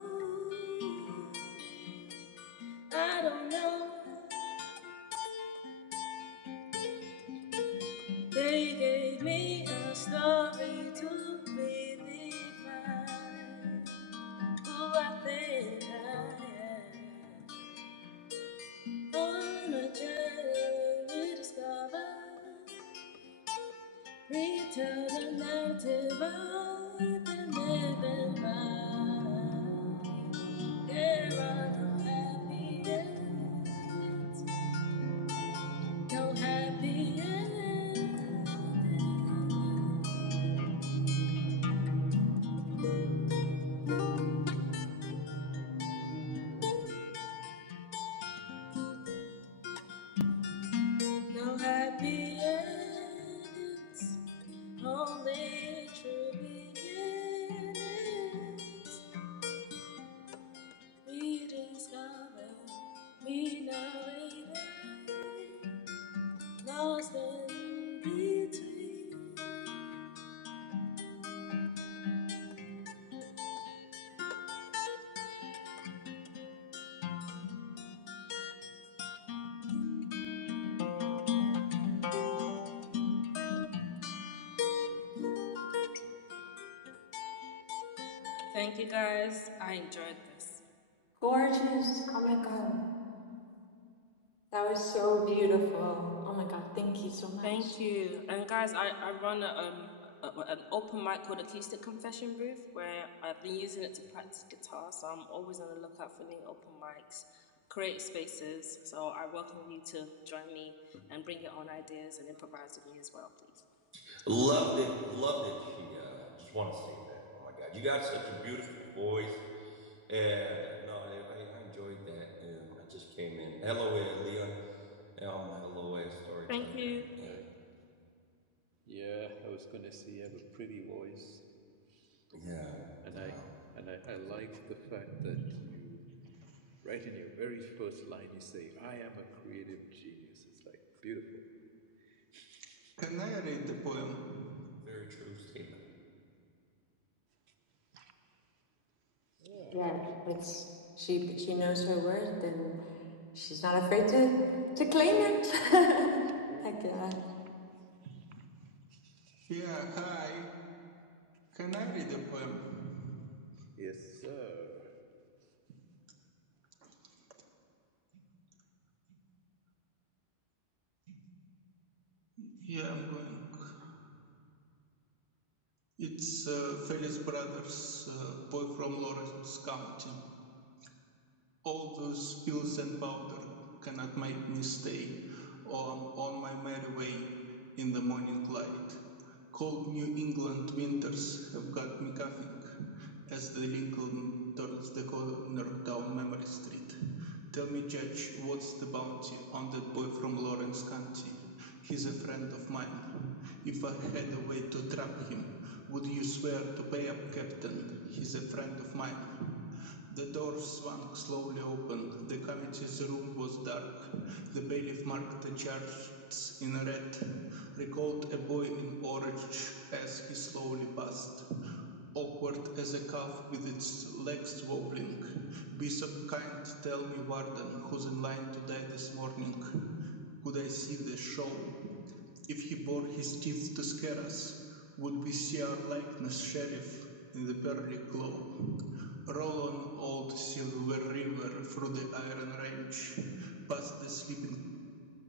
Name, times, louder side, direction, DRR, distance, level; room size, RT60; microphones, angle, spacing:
voice 1, 0.0-90.5 97.4-107.4 107.7-113.3 126.5-127.1, left 8 dB, 75° left, 10 dB, 0.9 m, -38 dB
sound 1, 27.7-46.8, right 2 dB, 25° left, 0.8 m, -35 dB
voice 2, 91.2-92.9 94.5-97.7 149.7-150.6 151.0-152.9 153.3-154.3 154.8-156.2 156.6-157.2, left 2 dB, 50° left, 4 dB, 1.1 m, -30 dB
voice 3, 114.0-118.6 118.9-119.4 119.7-124.5 125.2-126.7 127.2-127.3 132.3-132.8 133.1-133.4 144.9-145.8, equal, 15° right, -2 dB, 0.5 m, -37 dB
voice 4, 128.9-131.4 131.9-132.2 133.0-133.4 133.7-135.4 135.6-136.0 136.8-141.4 142.0-142.9 147.9-148.1 149.4-150.2 154.8-155.3 156.2-156.7 158.0-158.2 158.9-159.5 163.8-164.9, right 5 dB, 65° right, 8 dB, 1.0 m, -46 dB
voice 5, 135.1-135.4 142.6-142.7 143.0-144.7 158.1-158.4 159.5-160.5 161.5-163.2 166.8-166.9 168.1-168.2 171.1-171.2 172.4-174.0 176.0-180.2 180.8-180.9 181.6-183.6 183.8-187.3 187.8-221.8 222.1-230.2 230.4-232.0 232.5-237.1 237.3-244.6, right 2 dB, 85° right, 2 dB, 1.3 m, -39 dB
13.0 x 6.6 x 6.6 m, 2.4 s
omnidirectional pair, 1.2 m